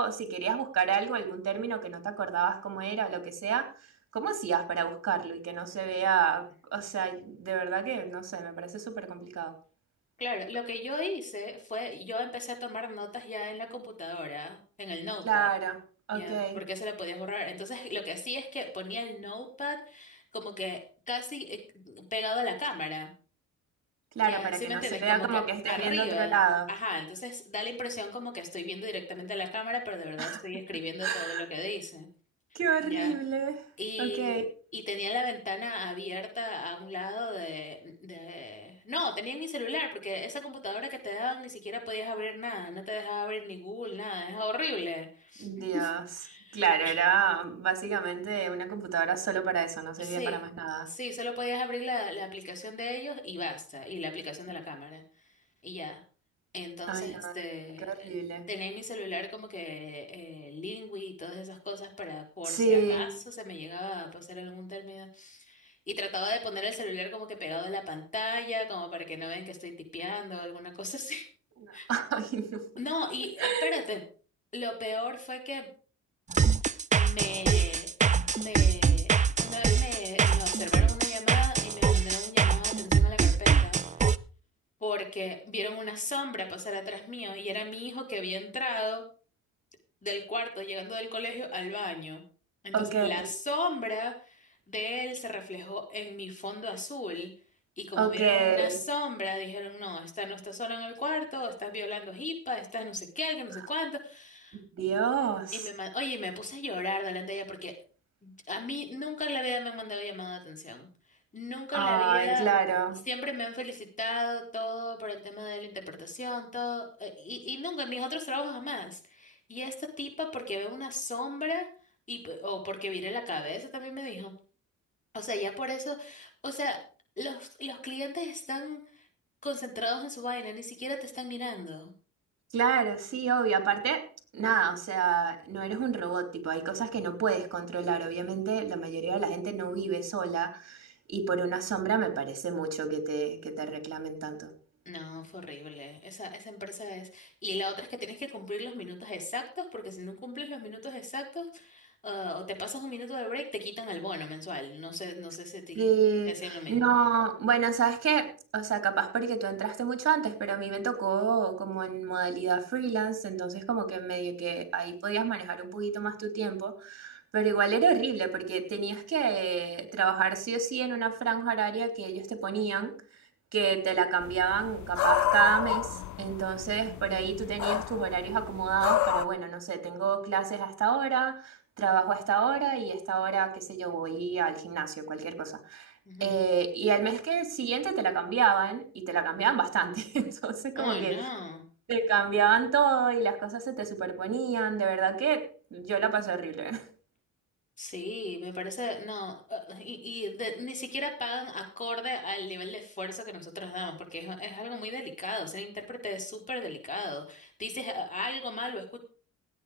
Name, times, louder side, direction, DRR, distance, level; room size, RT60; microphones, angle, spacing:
voice 1, 0.0-3.7 4.1-6.5 6.7-9.5 15.2-15.8 16.1-16.6 24.2-26.7 30.2-30.4 31.0-31.5 32.6-33.5 34.0-34.4 45.4-46.0 46.5-50.9 56.9-57.3 57.9-58.4 62.4-63.1 71.6-72.7 73.4-73.8 92.7-93.1 98.0-98.8 104.7-105.6 111.7-113.0 132.5-134.1 134.3-144.5 155.8-172.9 173.5-175.9 176.2-185.9 186.2-191.1 191.9-196.9, right 7 dB, 55° right, 8 dB, 3.6 m, -29 dB
voice 2, 10.2-15.5 16.1-20.8 21.1-21.6 21.9-23.1 24.2-25.4 25.7-26.4 26.7-32.1 32.8-33.1 33.8-34.4 34.7-45.9 46.2-46.9 50.0-55.0 55.6-56.0 56.5-58.1 58.5-63.1 63.4-71.3 71.7-71.9 72.8-74.0 74.5-75.7 76.6-77.9 78.4-79.1 79.4-84.1 84.8-89.0 90.0-92.2 92.6-97.3 97.8-104.6 105.5-107.7 108.2-110.9 111.3-112.5 113.1-121.7 122.1-124.3 125.1-126.8 127.2-129.1 129.4-131.9 144.9-155.9 156.3-156.9 186.1-186.4 190.8-191.6 197.8-209.0, left 2 dB, 25° left, 5 dB, 4.1 m, -36 dB
sound 1, 76.3-84.2, right 6 dB, 25° right, 0.6 m, -24 dB
sound 2, 174.2-179.3, left 14 dB, 75° left, 0.7 m, -30 dB
17.0 x 9.3 x 5.0 m, 0.39 s
cardioid pair, 90°, 30 cm